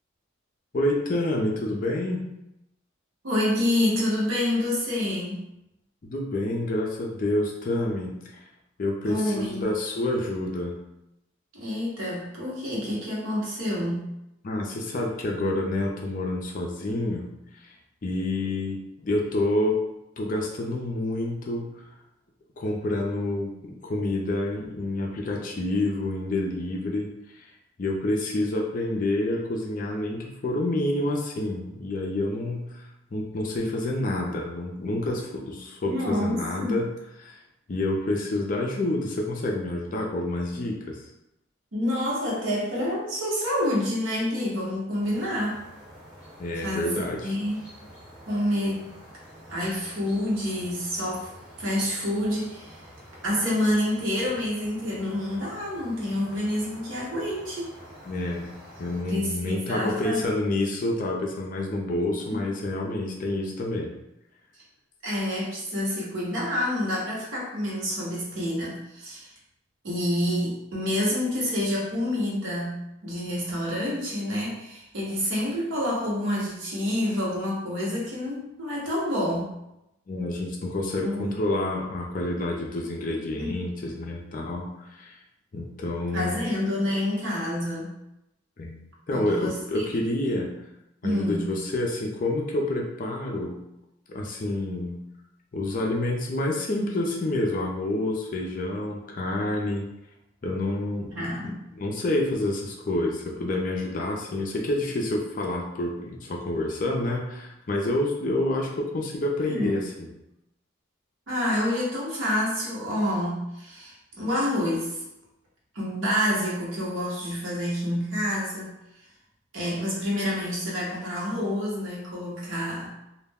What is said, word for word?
Oi, Tami, tudo bem? Oi, Gui, tudo bem e você? Tudo bem, graças a Deus. Tami, eu preciso Oi. da sua ajuda. Eita, por quê? O que que aconteceu? Ah, você sabe que agora, né, eu tô morando sozinho e eu tô, tô gastando muito comprando comida em aplicativo, em delivery, e eu preciso aprender a cozinhar nem que for o mínimo assim. E aí eu não, não, não sei fazer nada, nu- nunca sou- soube fazer Nossa. nada. E eu preciso da ajuda. Você consegue me ajudar com algumas dicas? Nossa, até pra sua saúde, né, Gui? Vamos combinar. É Fazer verdade. comer iFood, só fast food a semana inteira, o mês inteiro não dá, não tem organismo que aguente. É, eu não, nem Precisa tava fazer. pensando nisso, tava pensando mais no bolso, mas realmente tem isso também. É, precisa se cuidar, não dá pra ficar comendo só besteira. E mesmo que seja comida de restaurante, né? Ele sempre coloca algum aditivo, alguma coisa que não não é tão bom. É, a gente não consegue controlar a qualidade dos ingredientes, né, e tal. Então, Fazendo, né, em casa. então Quando eu, eu você. queria a ajuda de Hum, você, assim, como que eu preparo, assim, os alimentos mais simples assim mesmo, arroz, feijão, carne. Eu não, ah, não sei fazer essas coisas. Se eu puder me ajudar, assim, eu sei que é difícil eu falar por só conversando, né? Mas eu, eu acho que eu consigo aprender, é. assim. Ah, hoje é tão fácil. Ó, o arroz. O básico que eu gosto de fazer aqui em casa é, mas primeiramente você vai comprar arroz, né? Colocar.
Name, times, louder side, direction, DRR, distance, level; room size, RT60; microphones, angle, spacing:
voice 1, 0.7-2.2 6.0-8.2 8.8-10.7 14.4-17.3 17.6-17.8 18.0-19.8 20.2-21.8 22.6-27.1 27.3-27.5 27.8-32.7 33.1-36.9 37.2-37.4 37.7-41.0 46.4-47.3 58.1-58.5 58.8-63.9 80.1-85.2 85.5-86.4 88.6-88.8 89.1-90.5 91.0-93.6 94.1-95.0 95.5-99.8 100.4-101.3 101.8-110.1, left 1 dB, 40° left, 0 dB, 0.4 m, -28 dB
voice 2, 3.2-5.4 9.0-9.7 11.5-14.1 35.9-36.8 41.7-45.6 46.6-47.6 48.3-48.9 49.5-51.3 51.6-52.8 53.2-57.7 59.0-60.2 62.3-62.5 65.0-69.3 69.8-79.5 81.0-81.3 83.4-83.6 86.1-88.0 89.1-89.9 91.0-91.4 101.1-101.6 109.5-109.9 111.3-115.0 115.7-118.7 119.5-122.9, left 1 dB, 75° right, -5 dB, 0.9 m, -28 dB
sound 1, 45.0-59.0, equal, 5° right, 0.9 m, -48 dB
2.3 x 2.1 x 3.4 m, 0.86 s
head